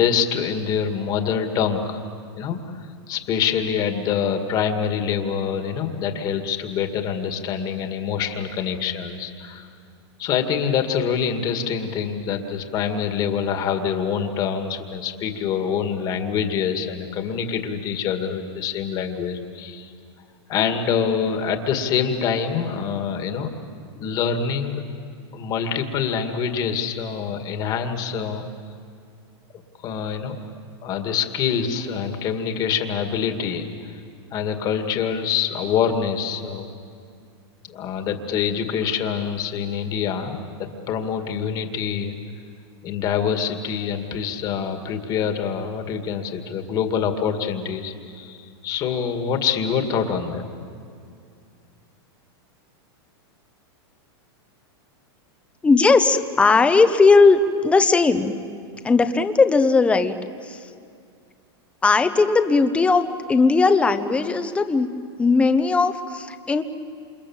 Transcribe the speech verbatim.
best in their mother tongue, you know, especially at the primary level, you know, that helps to better understanding and emotional connections. So I think that's a really interesting thing that this primary level have their own tongues. You can speak your own languages and communicate with each other with the same language. And uh, at the same time, uh, you know, learning multiple languages uh, enhance, uh, uh, you know, uh, the skills and communication ability and the culture's awareness. Uh, that the educations in India that promote unity in diversity and pres- uh, prepare uh, what you can say to the global opportunities. So, what's your thought on that? Yes, I feel the same. And definitely this is right. I think the beauty of India language is the m- many of in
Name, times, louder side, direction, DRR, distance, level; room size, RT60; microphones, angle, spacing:
voice 1, 0.0-2.0 2.4-2.6 3.1-9.7 10.2-19.9 20.5-23.5 24.0-24.8 25.3-28.5 29.8-30.3 30.8-33.7 34.3-36.7 37.7-42.1 42.8-50.4, left 7 dB, 30° left, 6 dB, 2.1 m, -25 dB
voice 2, 55.6-58.4 58.8-60.1 60.4-60.7 61.8-64.9 65.2-66.6, left 4 dB, 10° left, 9 dB, 1.0 m, -18 dB
28.5 x 28.0 x 7.3 m, 2.3 s
supercardioid pair, 160°, 14 cm